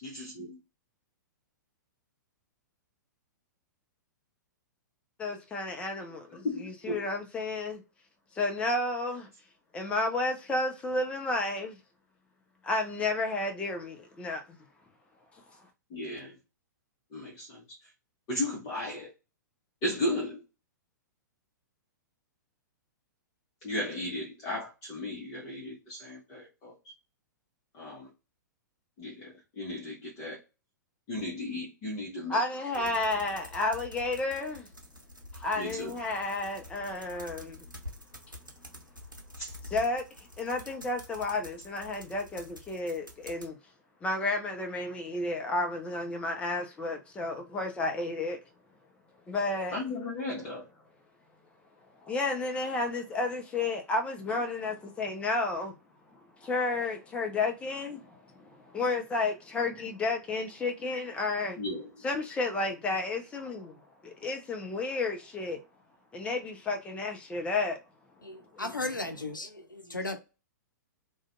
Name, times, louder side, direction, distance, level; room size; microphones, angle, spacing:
voice 1, 0.0-0.6 6.3-7.0 15.9-16.4 17.1-17.9 18.3-19.1 19.8-20.4 23.6-26.7 27.7-28.1 29.0-30.4 31.1-32.4 32.8-32.9 35.6-35.9 39.4-39.5 49.7-50.7 61.6-61.9, left 1 dB, 30° left, 0.8 m, -35 dB
voice 2, 5.2-7.8 8.3-9.3 9.7-11.8 12.6-14.6 32.3-34.7 35.3-37.7 39.7-43.6 44.0-48.4 49.3-49.8 52.0-55.7 56.4-61.6 62.0-65.6 66.1-67.8, left 2 dB, 10° left, 0.5 m, -32 dB
sound 1, 32.7-43.5, left 1 dB, 90° right, 0.6 m, -48 dB
voice 3, 68.2-70.2, left 2 dB, 85° left, 0.5 m, -36 dB
2.4 x 2.2 x 2.5 m
figure-of-eight pair, 110°, 10 cm